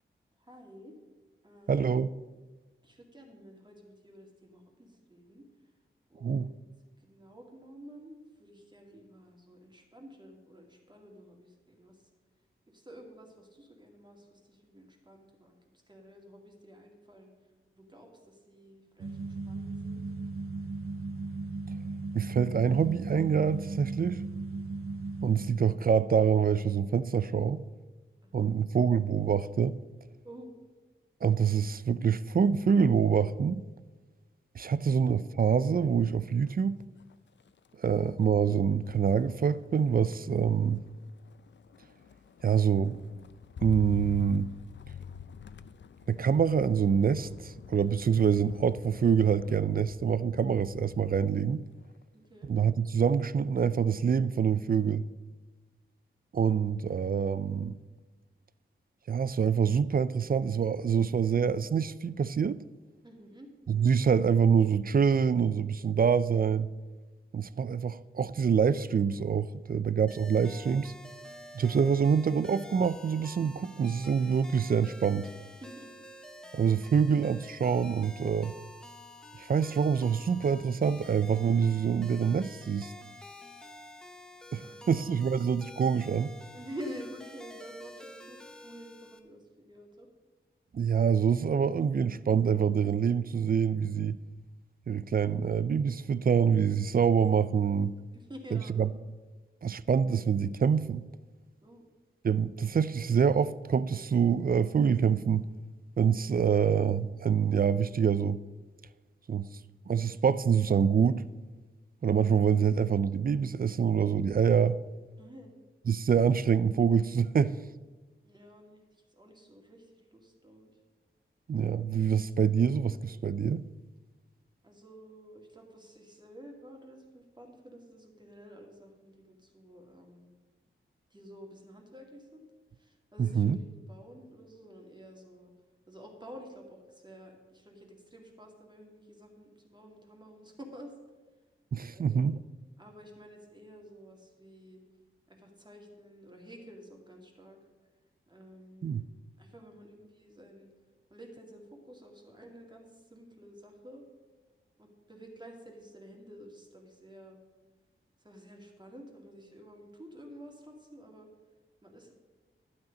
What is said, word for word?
Hi, ähm, Hallo. ich würde gerne mit, heute mit dir über das Thema Hobbys reden. Uh, Und genau genommen würde ich gerne über so entspannte oder entspannende Hobbys reden. Was, gibt es da irgendwas, was du so gerne machst, was dich irgendwie entspannt? Oder gibt es generell so Hobbys, die dir einfallen, wo du glaubst, dass sie vielleicht entspannend sind? Mir fällt ein Hobby ein gerade tatsächlich. Und es liegt auch gerade daran, weil ich aus dem Fenster schaue und einen Vogel beobachte. Oh, Und das ist wirklich Vö- Vögel beobachten. Ich hatte so eine Phase, wo ich auf YouTube äh, immer so einem Kanal gefolgt bin, was ähm, ja so mh, eine Kamera in so ein Nest oder beziehungsweise ein Ort, wo Vögel halt gerne Nester machen, Kameras erstmal reinlegen. Und okay. da hat die zusammengeschnitten einfach das Leben von den Vögeln. Und ähm, ja, es war einfach super interessant. Es war, also es war sehr, es ist nicht viel passiert. Mhm. Du siehst halt einfach nur so chillen und so ein bisschen da sein. Und es macht einfach auch diese Livestreams auch. Da, da gab es auch Livestreams. Ich habe es einfach so im Hintergrund aufgemacht und so ein bisschen geguckt. Und es ist irgendwie wirklich sehr entspannt. Also Vögel anzuschauen und äh, ich weiß nicht warum, es ist auch super interessant einfach, wenn du sie so in deren Nest siehst. Ich weiß, es hört sich komisch an. Nee, okay, das war schon das weirdeste Hobby, was ich je gehört habe. Ja, so ist es aber irgendwie entspannt, einfach deren Leben zu sehen, wie sie ihre kleinen äh, Babys füttern, wie sie sich sauber machen. Vielleicht Ja. sogar was spannend ist, wenn sie kämpfen. Oh. Ja, tatsächlich sehr oft kommt es zu äh, Vögelkämpfen, wenn es äh, ein ja, wichtiger so, so. Manche Spots sind sozusagen gut. Oder manchmal wollen sie halt einfach nur die Babys essen oder so, die Eier. Nein. Das ist sehr anstrengend, ein Vogel zu sein. Ja, nee, hätte ich jetzt auch nicht so richtig Lust, glaube ich. Ja, wie, was ist bei dir so? Was gibt es bei dir? Also, ich glaube, was ich selber relativ entspannt finde, sind so generell alle Sachen, die mit so, ähm, die so ein bisschen handwerklich sind. Also jetzt nicht Mhm. unbedingt bauen oder so, sondern eher so, also auch bauen, ich glaube auch, es wäre, ich glaube, ich hätte extrem Spaß dabei, irgendwelche Sachen zu bauen mit Hammer und sowas. Ähm, Mhm. aber ich meine jetzt eher sowas wie einfach zeichnen oder häkeln ist auch ganz stark. Ähm, einfach weil man irgendwie sein, man legt halt seinen Fokus auf so eine ganz simple Sache und bewegt gleichzeitig seine Hände. Das ist, glaube ich, sehr, ist auch sehr entspannend, weil man sich immer, man tut irgendwas trotzdem, aber man ist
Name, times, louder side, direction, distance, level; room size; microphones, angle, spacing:
voice 1, 0.4-1.0 1.4-1.9 2.8-5.4 6.1-6.5 7.0-12.0 12.7-15.6 15.9-17.3 17.7-20.0 28.2-28.6 30.2-30.5 52.1-52.5 63.0-63.5 75.6-76.0 84.6-85.0 86.5-90.1 98.1-98.9 101.6-101.8 115.2-115.6 118.2-120.7 124.6-130.3 131.1-132.4 132.8-135.5 135.9-140.9 141.9-142.3 142.8-144.8 145.3-147.6 148.3-149.0 149.4-150.7 151.1-154.0 154.8-157.4 158.2-161.3 161.8-162.1, equal, 20° right, 2.3 m, -50 dB
voice 2, 1.7-2.1 6.2-6.5 22.1-24.2 25.2-27.7 28.3-29.7 31.2-33.6 34.5-36.8 37.8-40.8 42.4-43.0 43.6-44.5 46.1-51.7 52.5-55.0 56.3-57.8 59.1-62.6 63.7-66.7 67.3-70.9 71.5-75.3 76.5-78.5 79.4-82.9 84.5-86.3 90.7-94.2 94.9-98.0 98.5-98.9 99.6-101.1 102.2-105.5 106.0-108.4 109.3-109.5 109.9-111.2 112.0-114.8 115.9-117.6 121.5-123.7 133.2-133.6 141.7-142.4 148.8-149.0, right 7 dB, 45° right, 0.4 m, -26 dB
sound 1, 19.0-25.5, right 3 dB, 85° right, 1.1 m, -37 dB
Motor vehicle (road), 36.3-36.7 37.0-51.4 51.8-52.3, left 7 dB, 60° left, 0.5 m, -46 dB
sound 2, 70.1-89.2, left 1 dB, 5° left, 1.0 m, -49 dB
11.5 x 9.5 x 5.2 m
wide cardioid pair, 100°, 21 cm